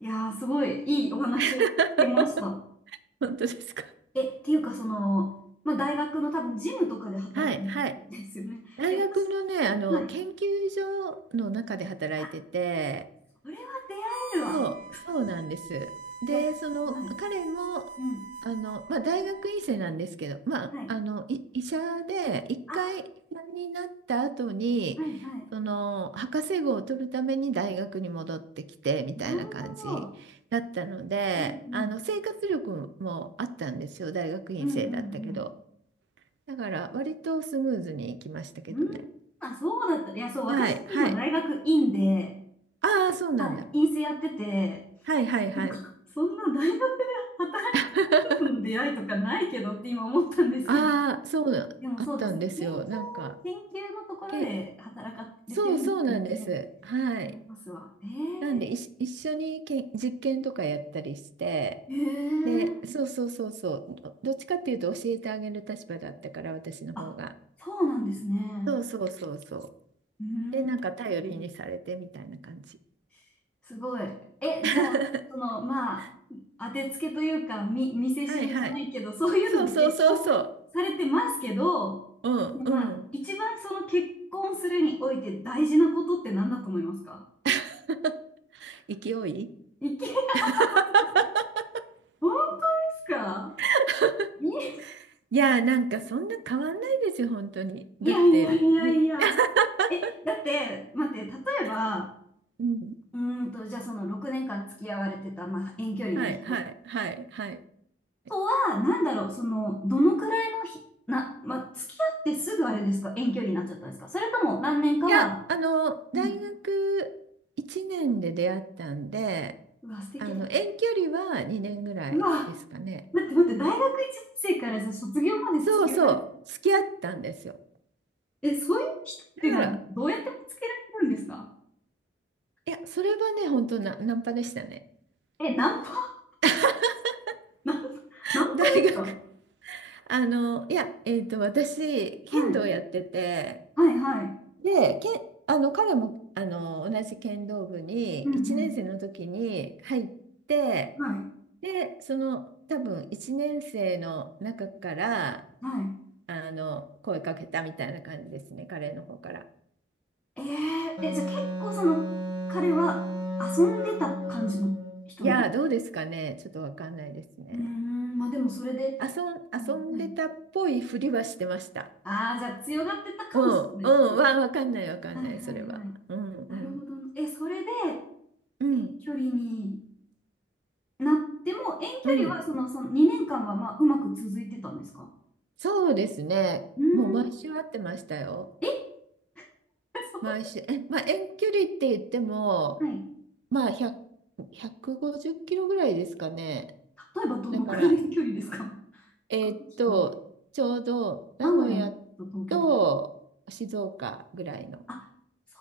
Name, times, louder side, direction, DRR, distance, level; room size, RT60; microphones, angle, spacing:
voice 1, 0.0-1.6 2.0-2.5 4.1-5.4 5.6-9.0 9.9-10.1 12.2-12.3 13.4-14.6 16.3-16.5 16.9-17.2 18.0-18.2 20.7-20.9 22.7-23.0 25.0-25.4 29.2-30.1 31.4-31.9 34.6-35.4 38.7-39.0 39.4-42.3 43.4-44.8 45.6-45.8 46.2-47.8 48.4-50.9 51.8-52.3 52.6-56.5 57.2-58.6 61.9-62.8 67.0-67.1 67.6-68.7 70.2-70.7 71.3-71.4 73.7-74.9 75.3-76.1 76.3-80.2 80.7-82.0 82.5-87.2 89.8-90.7 92.2-93.5 94.4-94.8 98.0-99.3 99.9-100.0 100.3-102.1 103.1-106.6 108.3-110.8 111.1-115.4 116.1-116.4 119.8-120.5 122.1-122.5 123.1-126.1 128.4-129.1 129.4-129.7 130.0-130.4 130.6-131.5 135.4-136.1 137.6-139.1 142.3-142.6 143.8-144.4 148.2-148.8 151.0-151.2 155.6-156.0 160.4-162.1 162.5-163.1 163.4-164.8 165.2-165.4 167.5-169.0 169.6-170.1 172.0-173.9 175.1-175.9 176.5-178.0 178.7-178.8 179.1-179.8 181.0-185.1 186.8-187.3 188.6-188.9 189.4-189.5 189.9-190.4 192.8-193.0 197.1-198.8 199.9-200.0 201.4-201.9 202.2-202.7 204.9-205.0, equal, 5° left, 0 dB, 0.6 m, -29 dB
voice 2, 1.4-2.3 3.2-3.9 7.3-8.0 8.8-13.0 14.5-14.7 15.1-15.9 16.2-17.8 18.4-23.0 23.3-25.0 25.5-30.0 30.5-35.5 36.5-39.0 40.5-41.1 42.8-43.6 45.1-45.8 47.7-48.4 50.5-51.7 52.0-53.4 54.3-54.5 55.5-57.3 58.4-61.8 62.4-67.3 68.7-69.7 70.5-72.6 74.6-75.1 78.3-78.7 79.5-80.5 82.2-83.0 87.4-88.2 88.6-89.5 90.3-91.9 93.6-94.3 95.3-98.5 98.8-100.1 102.6-102.9 106.2-107.6 115.1-117.1 117.7-119.5 120.2-122.2 122.8-123.0 125.7-126.2 126.5-127.6 129.4-129.7 132.7-134.8 136.4-137.4 138.2-138.9 139.6-143.6 144.6-145.2 145.5-150.1 150.5-150.9 151.6-152.4 152.7-155.4 156.3-159.4 165.2-167.6 169.0-171.9 173.3-175.8 176.1-176.8 178.6-178.9 182.0-182.3 185.6-186.6 186.9-188.5 190.2-192.8 193.5-193.9 194.5-196.7 197.5-197.9 199.3-200.1 200.5-201.9 202.5-203.1 203.5-204.8, right 5 dB, 70° right, 13 dB, 0.4 m, -28 dB
Harmonica, 14.0-19.6, right 4 dB, 50° right, 1.0 m, -43 dB
Wind instrument woodwind instrument, 161.0-165.1, equal, 25° right, 1.5 m, -33 dB
6.3 x 3.9 x 6.1 m, 0.69 s
head